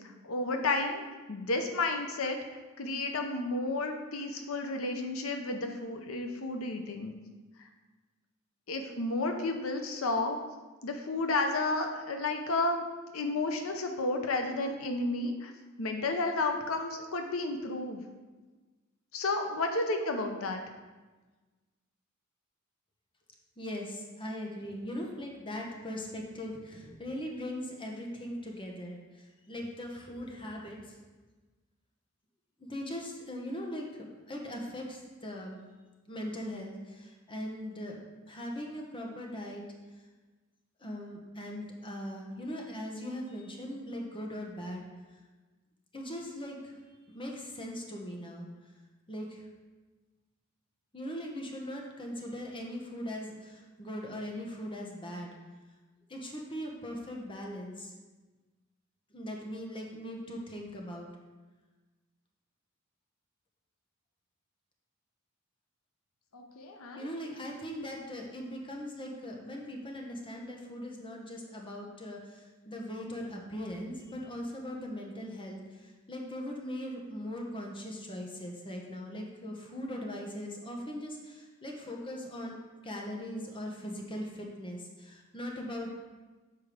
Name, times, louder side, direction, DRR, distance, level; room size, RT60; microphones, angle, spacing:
voice 1, 0.2-1.0 1.3-2.4 2.8-7.1 8.7-10.4 10.8-12.8 13.1-15.5 15.8-18.0 19.1-20.6 66.3-67.1, left 2 dB, 85° left, 5 dB, 0.7 m, -32 dB
voice 2, 23.6-31.0 32.6-35.6 36.1-38.0 38.3-39.6 40.8-44.9 45.9-46.8 47.1-48.7 49.1-49.5 50.9-55.4 56.1-57.9 59.1-61.1 67.0-86.0, equal, 25° left, 0 dB, 1.0 m, -40 dB
6.8 x 4.6 x 4.9 m, 1.3 s
head